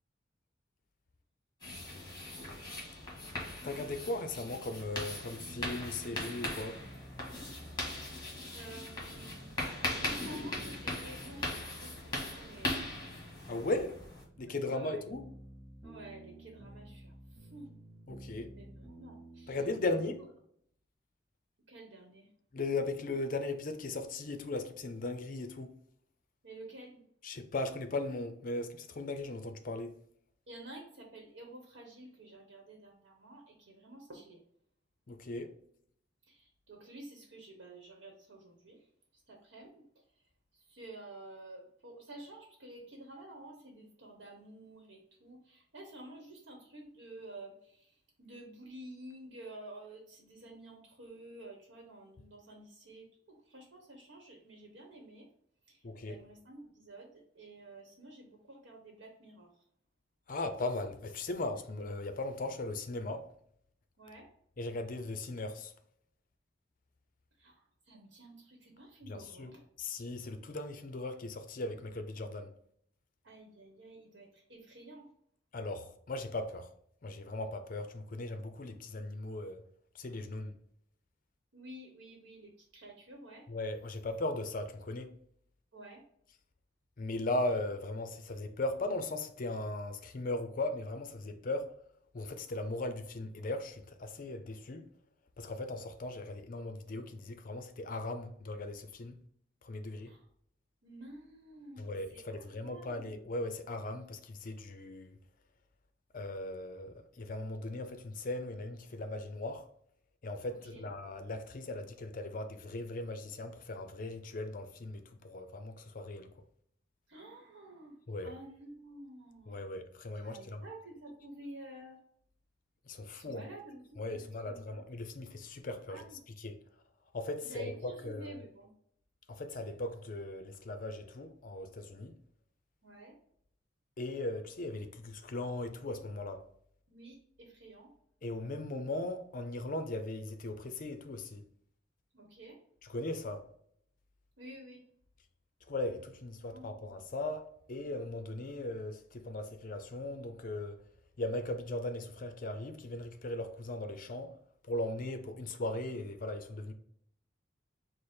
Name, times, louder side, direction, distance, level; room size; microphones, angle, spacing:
sound 1, 1.6-14.2, left 1 dB, 20° left, 1.4 m, -40 dB
voice 1, 3.6-6.8 13.5-14.0 14.4-15.2 18.1-18.5 19.5-20.2 22.5-25.8 27.2-29.9 35.1-35.5 55.8-56.2 60.3-63.3 64.6-65.7 69.1-69.5 69.8-72.5 75.5-76.7 77.0-79.6 79.9-80.5 83.5-85.1 87.0-91.7 92.1-94.9 95.4-99.2 99.6-100.1 101.8-105.2 106.1-109.7 110.2-116.3 118.1-118.3 119.5-120.6 122.9-123.4 124.0-126.0 126.4-126.6 127.1-128.3 129.3-132.1 134.0-136.4 138.2-141.4 142.9-143.4 145.7-150.8 151.2-154.4 154.7-156.7, left 2 dB, 45° left, 0.5 m, -38 dB
sound 2, 5.4-20.2, right 1 dB, 15° right, 0.8 m, -53 dB
voice 2, 8.5-13.0 14.5-15.0 15.8-17.7 18.5-20.0 21.7-22.3 26.4-27.0 30.5-34.4 36.3-38.9 39.1-40.0 40.5-55.3 55.7-59.5 64.0-64.3 67.4-69.6 73.2-75.1 81.5-83.5 85.7-86.0 100.0-100.3 100.8-103.1 110.6-110.9 117.1-119.7 120.1-122.0 123.1-124.8 125.9-126.2 127.4-128.7 132.8-133.1 136.9-137.9 142.1-142.6 144.4-144.8 146.5-146.9, right 1 dB, 75° right, 1.0 m, -51 dB
4.9 x 2.0 x 4.3 m
head